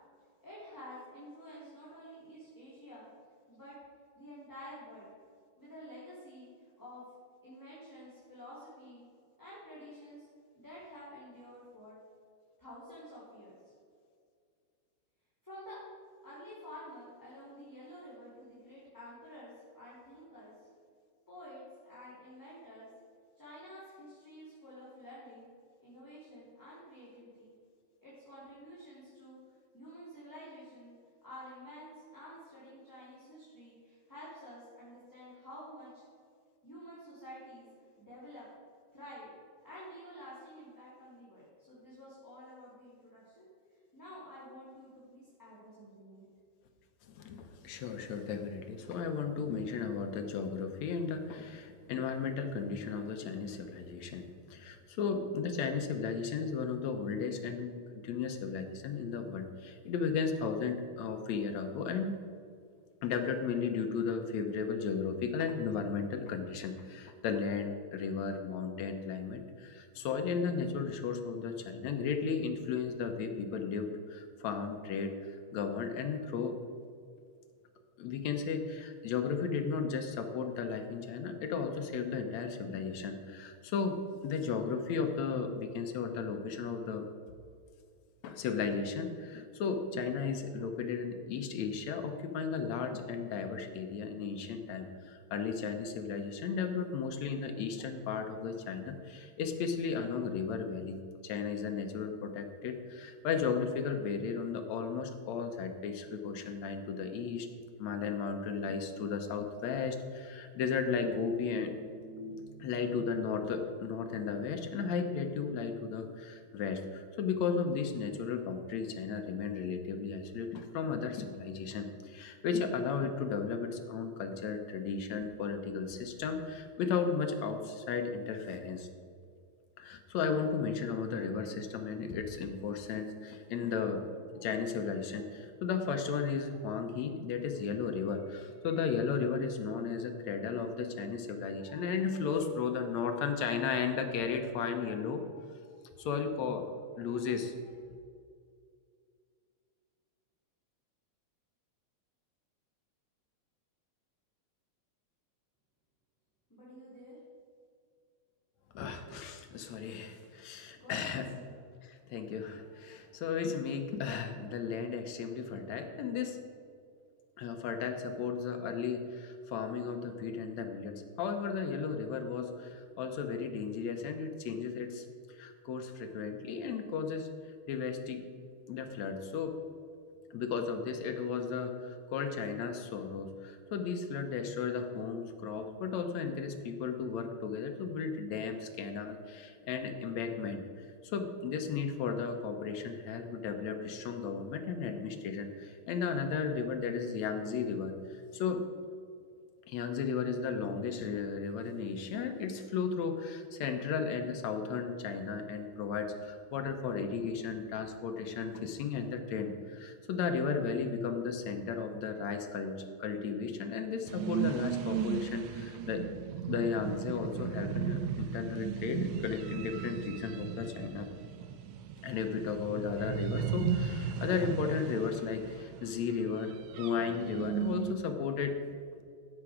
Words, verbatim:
It has influenced not only East Asia but the entire world with a legacy of inventions, philosophy, and traditions that have endured for thousands of years. From the early farmer along the Yellow River to the great emperors and thinkers, poets and inventors, China's history is full of learning, innovation, and creativity. Its contributions to human civilization are immense, and studying Chinese history helps us understand how much human societies develop, thrive, and leave a lasting impact on the world. So this was all about the introduction. Now I want you to please add on something in it. Sure, sure, definitely. So I want to mention about the geography and the environmental condition of the Chinese civilization. So the Chinese civilization is one of the oldest and continuous civilization in the world. It began thousands of years ago and developed mainly due to the favorable geographical and environmental condition. The land, river, mountain, climate, soil and the natural resources of the China greatly influenced the way people lived, farmed, trade, governed and through we can say geography did not just support the life in China, it also saved the entire civilization. So the geography of the we can say or the location of the civilization. So China is located in East Asia, occupying a large and diverse area in ancient time. Early Chinese civilization developed mostly in the eastern part of the China, especially along river valley. China is a natural protected by geographical barrier on the almost all sides. Pacific Ocean line to the east, Himalayan mountain lies to the southwest, desert like Gobi and lie to the north, north and the west, and high plateau lie to the west. So, because of this natural boundaries, China remained relatively isolated from other civilizations, which allow it to develop its own culture, tradition, political system without much outside interference. So I want to mention about the river system and its importance in the Chinese civilization. So the first one is Huanghe, that is Yellow River. So the Yellow River is known as a cradle of the Chinese civilization and flows through the northern China and the carried fine yellow soil co- loses But you there? sorry. Thank you. So which make uh, the land extremely fertile, and this uh, fertile supports the early farming of the wheat and the millets. However, the Yellow River was also very dangerous, and it changes its course frequently and causes devastating the floods. So because of this, it was the called China's sorrows. So these floods destroy the homes, crops, but also encourage people to work together to build dams, canals, and embankment. So this need for the cooperation helped develop strong government and administration. And the another river, that is Yangtze River. So Yangtze River is the longest ri- river in Asia. Its flow through central and southern China and provides water for irrigation, transportation, fishing, and the trade. So the river valley becomes the center of the rice cult- cultivation, and this support the large population. The the Yangtze also help in internal trade, connecting different regions of the China. And if we talk about the other rivers, so other important rivers like Z River, Huang River also supported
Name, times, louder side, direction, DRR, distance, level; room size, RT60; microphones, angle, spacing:
voice 1, 0.4-3.1 3.5-3.8 4.2-5.1 5.6-7.1 7.4-9.0 9.4-10.3 10.5-12.0 12.6-13.6 15.4-15.8 16.2-20.5 21.3-22.9 23.4-25.5 25.8-27.5 28.0-29.4 29.7-30.9 31.2-36.0 36.6-37.7 38.0-38.5 38.9-39.3 39.6-43.5 43.9-46.3 156.5-157.2 160.8-161.5, equal, 5° left, -10 dB, 2.8 m, -50 dB
voice 2, 47.1-62.3 63.0-76.6 78.0-87.1 88.2-107.5 107.8-111.7 112.6-128.9 129.8-134.0 134.4-145.5 146.0-146.7 147.0-147.5 158.7-161.3 161.8-166.4 167.4-177.3 177.7-178.3 178.7-179.6 180.3-198.6 199.7-216.0 216.5-221.1 222.0-228.6, left 6 dB, 75° left, 6 dB, 2.1 m, -35 dB
sound 1, 111.3-113.1 113.4-115.0 115.4-115.8, equal, 45° left, 3.4 m, -50 dB
sound 2, 214.1-227.9, right 8 dB, 80° right, 2.0 m, -36 dB
15.0 x 7.2 x 4.9 m, 2.3 s
omnidirectional pair, 3.4 m